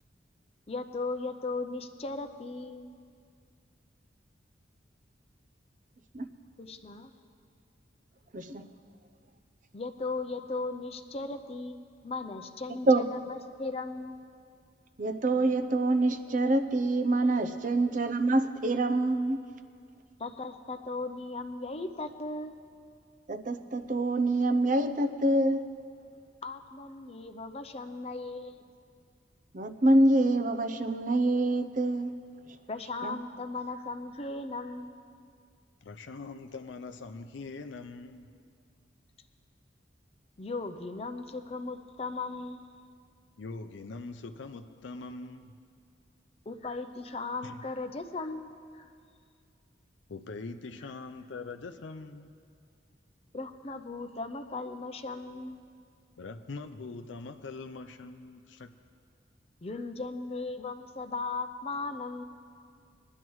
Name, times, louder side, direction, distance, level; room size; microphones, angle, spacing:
voice 1, 0.7-2.9 6.6-7.1 9.7-11.8 12.0-14.3 20.2-22.6 26.4-28.6 32.7-35.0 40.4-42.7 46.5-48.9 50.8-50.9 53.3-55.6 59.6-62.2, left 3 dB, 35° left, 0.6 m, -37 dB
voice 2, 8.3-8.7 12.7-13.1 15.0-19.4 23.3-25.7 29.5-32.2 33.0-33.2, right 2 dB, 45° right, 0.5 m, -26 dB
voice 3, 35.8-38.3 43.4-45.5 47.4-47.6 50.1-52.3 56.2-58.7, left 3 dB, 85° left, 0.5 m, -42 dB
22.0 x 10.5 x 3.1 m
head